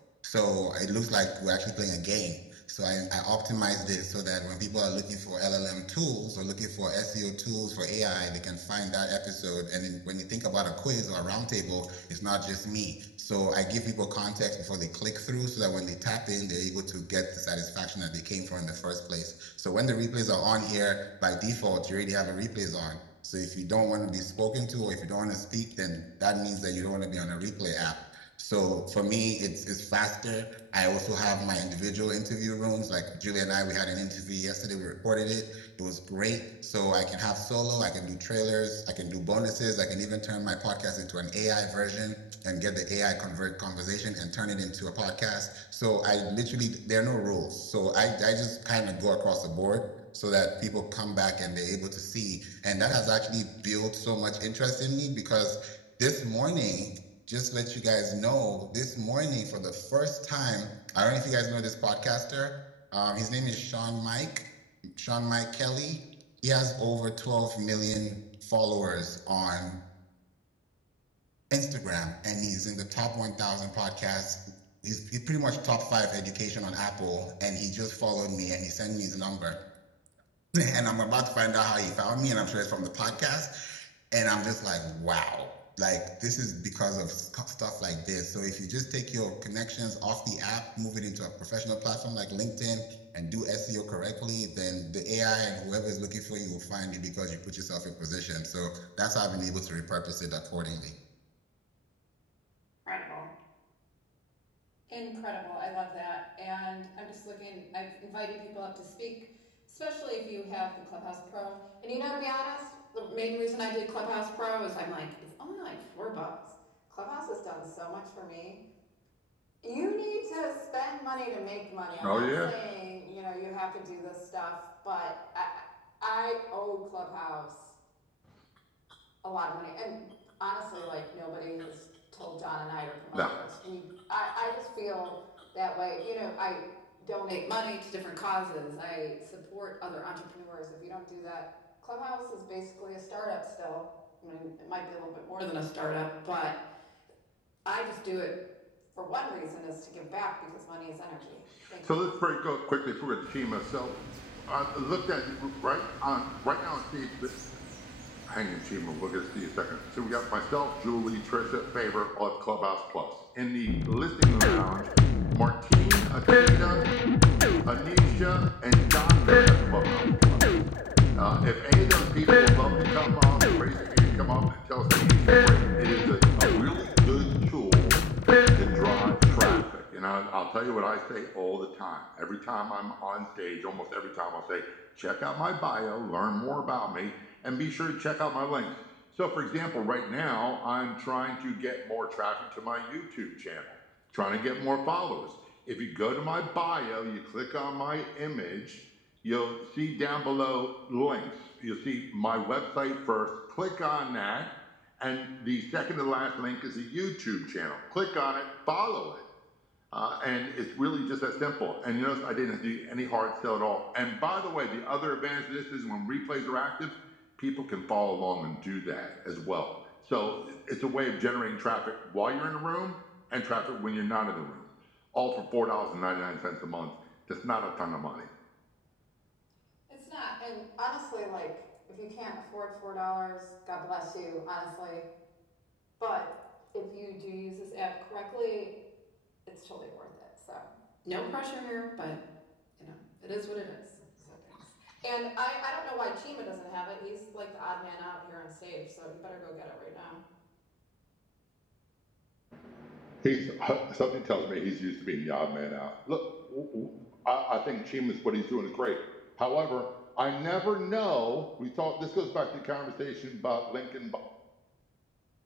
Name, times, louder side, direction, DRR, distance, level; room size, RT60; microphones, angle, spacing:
voice 1, 0.2-23.0 23.2-42.2 42.4-49.8 50.1-56.9 57.3-62.5 62.9-64.3 65.0-66.0 66.4-69.8 71.5-74.4 74.8-79.6 80.5-85.5 85.8-92.8 93.1-100.9, right 4 dB, 75° right, 9 dB, 0.8 m, -31 dB
voice 2, 102.9-103.3 104.9-109.2 109.7-115.1 115.4-116.4 116.9-118.6 119.6-124.6 124.8-125.6 126.0-127.5 129.2-130.1 130.4-131.9 132.1-135.1 135.5-136.6 137.0-141.5 141.8-143.8 144.2-146.6 147.6-148.3 149.0-151.4 151.7-152.1 229.9-231.5 231.9-235.1 236.0-236.3 236.7-238.7 239.5-240.7 241.0-242.2 242.8-243.8 244.3-250.2, equal, 25° left, -2 dB, 3.0 m, -38 dB
voice 3, 121.9-122.5 133.1-133.3 133.6-133.7 151.5-154.1 154.5-157.3 158.3-164.9 165.3-166.9 167.6-170.6 171.1-178.0 178.5-188.8 189.1-193.8 194.1-195.4 195.7-198.8 199.2-204.5 205.0-209.2 209.9-216.9 217.4-219.7 220.0-223.0 223.3-224.6 225.1-226.9 227.3-228.3 252.5-259.0 259.4-259.9 260.2-264.2, equal, ahead, 1 dB, 0.8 m, -33 dB
sound 1, 153.2-162.1, right 2 dB, 50° right, 1.7 m, -46 dB
sound 2, 163.7-179.6, left 6 dB, 55° left, 0.3 m, -22 dB
17.5 x 7.5 x 4.7 m, 1.0 s
head